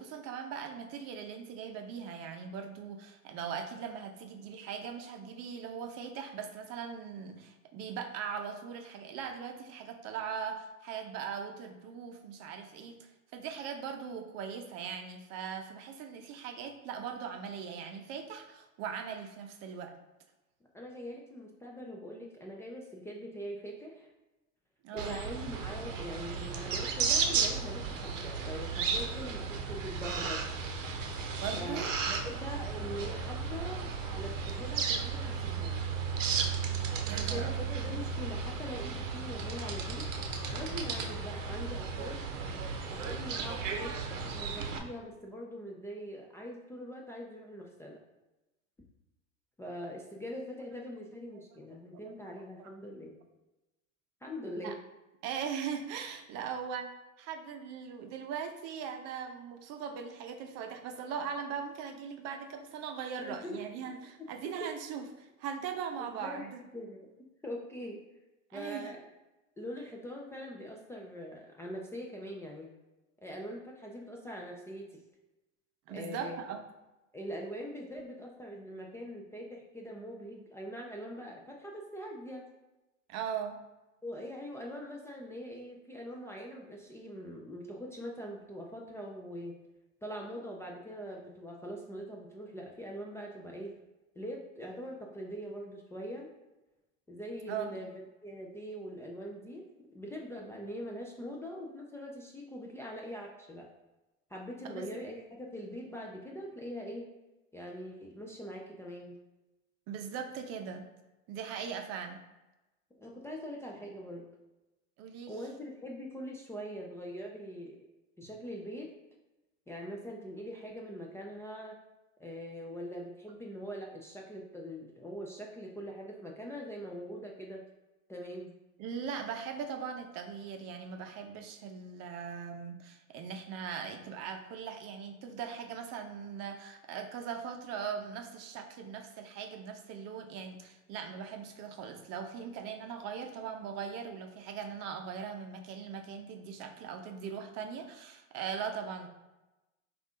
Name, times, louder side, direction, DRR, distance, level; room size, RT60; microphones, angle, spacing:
voice 1, 0.0-19.9 24.8-25.2 31.4-31.9 37.1-37.6 52.0-52.1 52.6-52.7 54.6-54.8 55.2-56.9 57.2-66.6 68.5-68.9 75.9-76.6 83.1-83.6 97.5-97.8 104.7-104.9 109.9-110.9 111.3-112.2 115.0-115.4 128.8-149.1, right 7 dB, 40° right, 5 dB, 0.7 m, -40 dB
voice 2, 20.7-24.1 24.9-30.5 31.5-35.8 37.1-40.1 40.5-42.2 42.9-44.0 44.2-48.0 49.6-53.1 54.2-54.8 63.2-63.6 66.0-66.5 66.7-67.1 67.4-68.0 68.5-69.0 69.6-72.7 73.2-74.9 75.9-76.4 77.1-82.5 84.0-89.6 90.0-93.7 94.2-96.3 97.1-103.7 104.3-107.1 107.5-109.2 113.0-114.3 115.3-117.8 118.2-118.9 119.7-121.8 122.2-127.6 128.1-128.6, equal, 5° left, -2 dB, 0.4 m, -42 dB
sound 1, 25.0-44.8, right 5 dB, 80° right, 0.8 m, -34 dB
5.3 x 2.5 x 3.7 m, 1.0 s
hypercardioid pair, 105°, 38 cm